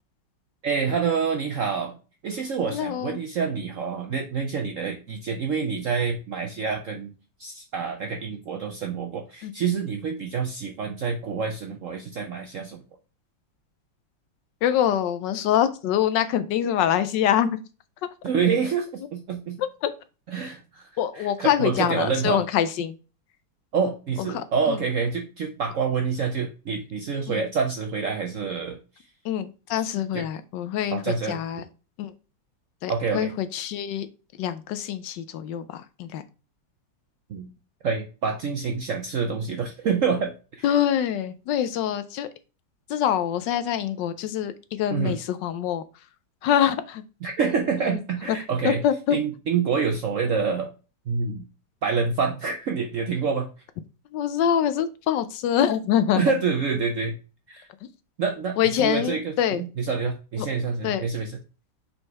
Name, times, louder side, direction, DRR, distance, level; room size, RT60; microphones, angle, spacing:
voice 1, 0.6-2.0 2.2-7.1 7.4-12.8 18.2-19.6 20.3-20.9 21.1-22.4 23.7-28.8 30.1-30.3 30.9-31.4 32.9-33.3 37.3-37.5 37.8-40.7 44.9-45.2 47.2-48.8 49.1-50.7 51.1-51.5 51.8-53.5 56.1-57.2 57.5-57.7 58.2-61.3, right 5 dB, 65° right, 4 dB, 0.7 m, -27 dB
voice 2, 2.7-3.2 9.4-9.5 14.6-17.6 19.6-19.9 21.0-23.0 24.3-24.8 27.3-27.4 29.2-31.6 32.0-32.1 32.8-34.1 34.4-36.2 40.6-42.3 42.9-45.8 46.4-47.0 47.8-48.0 48.6-49.2 54.1-56.3 58.6-59.6 60.4-60.5 60.8-61.0, left 10 dB, 75° left, 12 dB, 1.2 m, -25 dB
5.2 x 4.1 x 4.6 m, 0.33 s
omnidirectional pair, 2.1 m